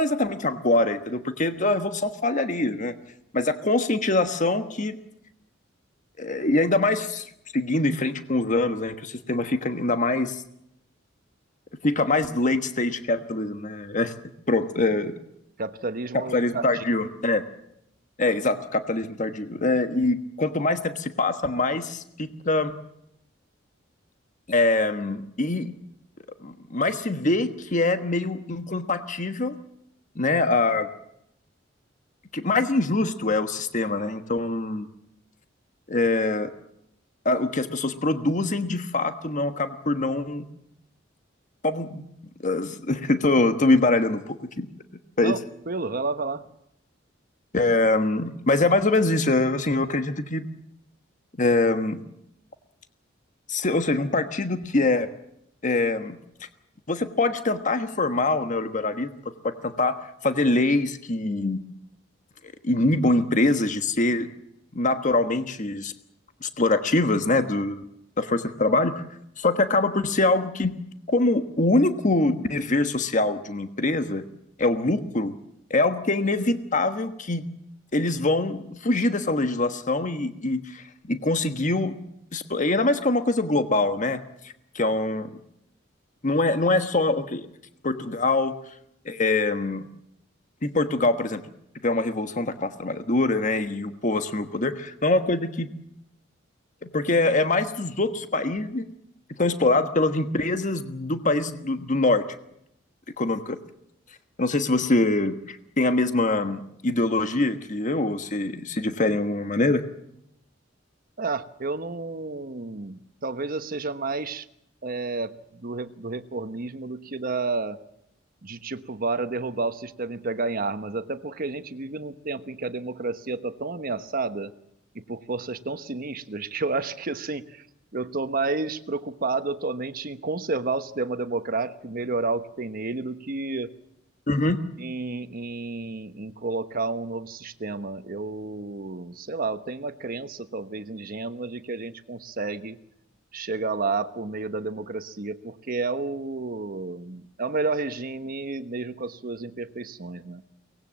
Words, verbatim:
exatamente agora, entendeu? Porque a revolução falharia, né? Mas a conscientização que... É, e ainda mais seguindo em frente com os anos, né? Que o sistema fica ainda mais... Fica mais late stage capitalism, né? É, pronto. É, capitalismo, capitalismo tardio. É, é, exato, capitalismo tardio. É, e quanto mais tempo se passa, mais fica... É, e mais se vê que é meio incompatível, né? A, que mais injusto é o sistema, né? Então, é, a, o que as pessoas produzem, de fato, não acaba por não... Tô, tô me embaralhando um pouco aqui. Mas, não, tranquilo, vai lá, vai lá. É, mas é mais ou menos isso. Assim, eu acredito que... É, se, ou seja, um partido que é, é... Você pode tentar reformar o neoliberalismo, você pode tentar fazer leis que inibam empresas de ser naturalmente explorativas, né, do, da força de trabalho, só que acaba por ser algo que, como o único dever social de uma empresa é o lucro, é algo que é inevitável que eles vão fugir dessa legislação e, e, e conseguir... E ainda mais que é uma coisa global, né? Que é um... Não é, não é só... Okay, Portugal... É, em Portugal, por exemplo, tiver uma revolução da classe trabalhadora, né? E o povo assumir o poder, não é uma coisa que... Porque é mais dos outros países que estão explorados pelas empresas do país do, do norte, econômico. Não sei se você tem a mesma ideologia que eu, ou se, se difere de alguma maneira. Ah, eu não... Talvez eu seja mais é, do, do reformismo do que da... de tipo, vara derrubar o sistema e pegar em armas. Até porque a gente vive num tempo em que a democracia está tão ameaçada e por forças tão sinistras que eu acho que, assim... Eu estou mais preocupado atualmente em conservar o sistema democrático, melhorar o que tem nele, do que uhum. em, em, em colocar um novo sistema. Eu, sei lá, eu tenho uma crença, talvez ingênua, de que a gente consegue chegar lá por meio da democracia, porque é o, é o melhor regime, mesmo com as suas imperfeições, né?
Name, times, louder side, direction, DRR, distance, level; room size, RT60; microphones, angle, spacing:
voice 1, 0.0-2.9 3.3-5.0 6.2-7.3 7.5-10.4 11.8-14.1 14.5-15.1 16.1-17.4 18.2-22.8 24.5-25.7 26.4-29.6 30.1-30.9 32.3-34.9 35.9-36.5 37.2-40.5 41.6-42.1 42.4-44.7 45.2-45.3 47.5-50.5 51.4-52.0 53.5-55.1 55.6-56.2 56.9-59.1 59.4-61.6 62.6-64.3 64.7-65.9 66.4-67.8 68.2-69.0 69.4-70.7 71.1-74.2 74.6-75.3 75.7-77.5 77.9-81.9 82.3-84.2 84.7-85.3 86.2-87.5 87.8-88.5 89.0-89.9 90.6-91.4 91.8-95.7 96.8-98.9 99.3-102.4 103.2-103.6 104.4-109.9 134.3-134.6, left 2 dB, 40° left, 9 dB, 1.3 m, -24 dB
voice 2, 15.6-16.8 45.2-45.4 45.7-46.5 111.2-114.5 114.8-117.8 118.4-124.5 124.9-127.6 127.9-133.7 134.8-142.8 143.3-150.4, right 3 dB, 50° right, 11 dB, 1.1 m, -30 dB
23.5 x 19.0 x 7.6 m, 0.78 s
head